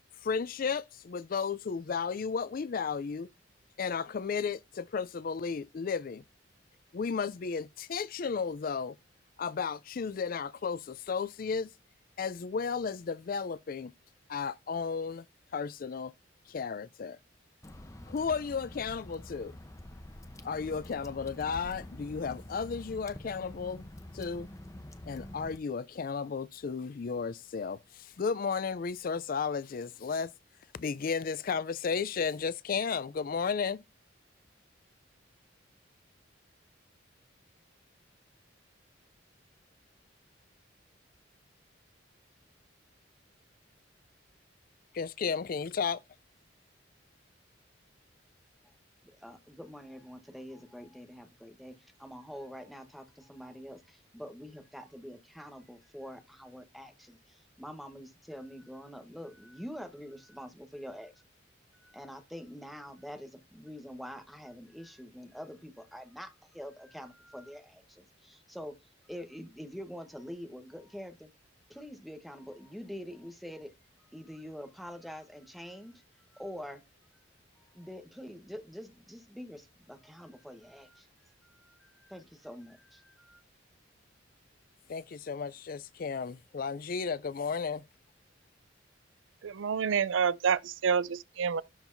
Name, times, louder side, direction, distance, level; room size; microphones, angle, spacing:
voice 1, 0.2-3.3 3.8-6.2 6.9-9.0 9.4-11.7 12.2-13.9 14.3-15.2 15.5-16.1 16.5-17.2 18.1-19.5 20.4-24.5 25.1-30.3 30.7-33.8 44.9-46.0 84.9-87.8, left 5 dB, 45° left, 0.4 m, -34 dB
Water / Drip, 17.6-25.6, left 1 dB, 15° left, 0.7 m, -47 dB
voice 2, 49.0-61.1 61.8-68.8 69.1-71.3 71.7-73.7 74.0-76.8 77.6-83.4, equal, ahead, 1.1 m, -46 dB
voice 3, 89.4-91.6, right 6 dB, 80° right, 0.4 m, -28 dB
12.5 x 4.5 x 2.6 m
head